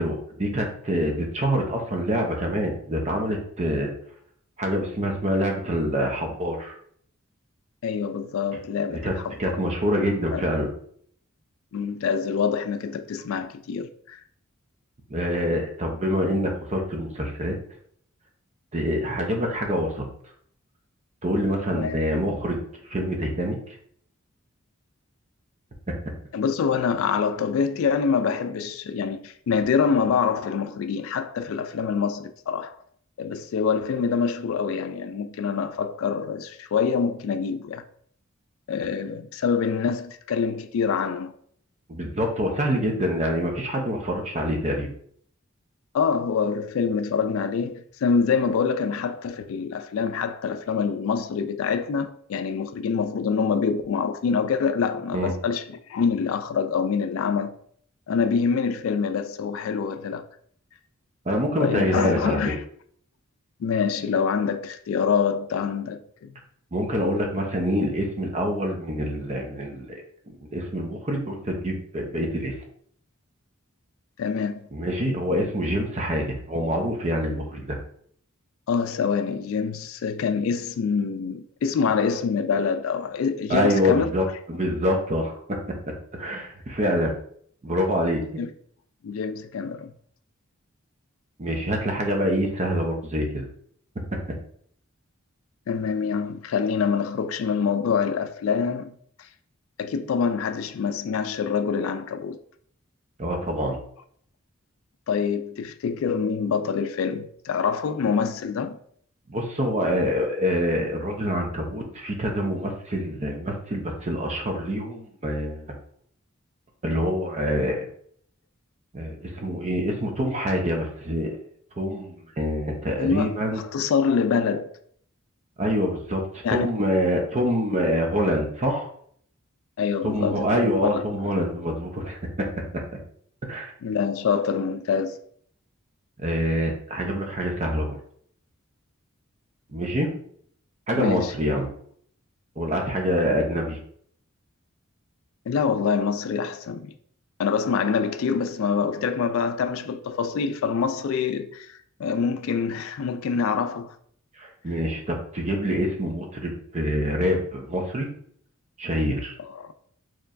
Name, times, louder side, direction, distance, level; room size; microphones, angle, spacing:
voice 1, 0.0-3.9 4.6-6.7 8.9-9.1 9.4-10.7 15.1-17.6 18.7-20.1 21.2-22.6 22.9-23.6 41.9-44.9 55.1-55.3 61.3-62.5 66.7-70.0 70.4-72.5 74.7-77.8 83.5-85.6 86.1-87.1 87.6-88.2 91.4-93.4 94.1-94.2 103.2-103.8 109.3-115.7 116.8-117.9 118.9-121.4 121.8-123.6 125.6-128.9 130.0-132.6 133.4-133.7 136.2-138.0 139.7-140.1 140.9-141.7 142.6-143.8 154.4-158.1 158.8-159.3, equal, 35° right, 0.7 m, -26 dB
voice 2, 7.8-9.6 10.3-10.4 11.7-14.2 21.7-22.0 26.3-32.8 33.2-37.8 38.7-41.3 45.9-57.6 58.1-60.3 61.6-62.6 63.6-66.3 74.2-74.7 78.7-84.1 88.4-88.5 89.0-89.9 95.7-98.9 99.8-102.4 105.1-108.8 123.0-124.7 126.4-126.7 129.8-131.0 133.8-135.2 140.9-141.3 145.5-146.9 147.4-154.0 159.4-159.7, left 6 dB, 70° left, 0.3 m, -25 dB
4.4 x 3.0 x 2.5 m
head